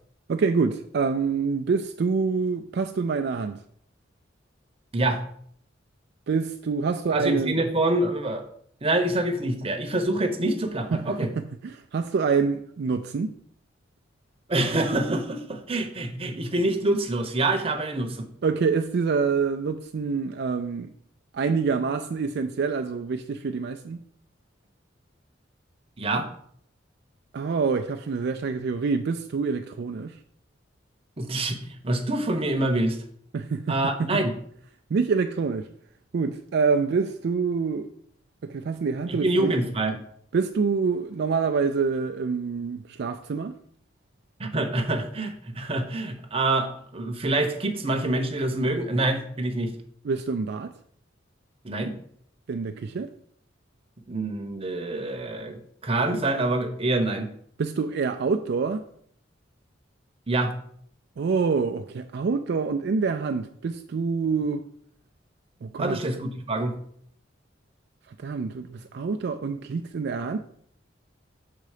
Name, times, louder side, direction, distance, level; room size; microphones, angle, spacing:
voice 1, 0.3-3.6 6.3-7.6 10.9-11.0 11.4-13.3 18.4-20.9 21.3-24.0 27.3-30.1 33.3-34.2 34.9-35.7 36.1-37.9 38.4-39.6 40.3-43.5 50.0-50.7 52.5-53.1 57.6-58.8 61.2-64.7 65.6-66.0 68.2-70.4, right 5 dB, 60° right, 0.4 m, -26 dB
voice 2, 7.1-8.4 8.8-11.3 14.5-18.3 26.0-26.3 31.2-33.0 33.7-34.3 39.1-40.0 44.4-49.7 51.6-51.9 54.1-57.3 60.3-60.5 65.8-66.7, right 2 dB, 30° right, 0.8 m, -26 dB
6.6 x 3.9 x 4.9 m
head